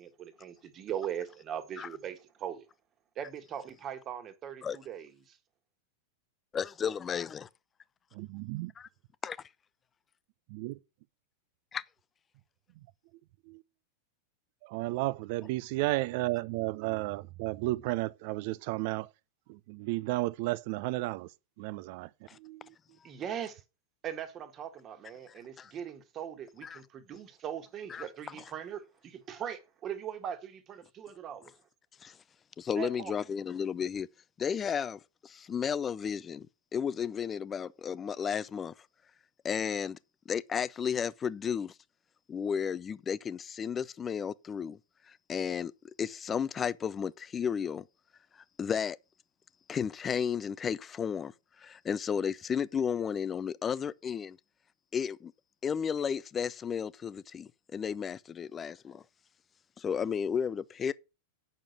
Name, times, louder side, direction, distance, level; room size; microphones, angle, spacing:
voice 1, 0.0-2.7 3.1-5.4 23.0-23.6 24.0-31.5 32.7-33.2, right 9 dB, 30° right, 1.7 m, -40 dB
voice 2, 6.5-7.5 8.8-8.9 9.2-9.4 11.7-11.8 22.3-22.4 25.6-25.7 26.7-26.8 27.9-28.0 32.0-32.1 32.6-34.1 34.4-36.5 36.7-38.7 39.4-40.0 40.3-41.7 42.3-44.8 45.1-45.7 46.0-47.8 48.6-49.0 49.7-51.3 51.6-54.4 54.9-55.3 55.6-59.0 59.8-60.9, left 7 dB, 20° left, 0.5 m, -33 dB
voice 3, 8.1-8.7 10.5-10.8 13.5-13.6 14.7-19.1 19.5-21.3 21.6-22.1 22.4-22.6, right 20 dB, 50° right, 0.6 m, -33 dB
8.9 x 6.6 x 6.0 m
figure-of-eight pair, 90°, 0 cm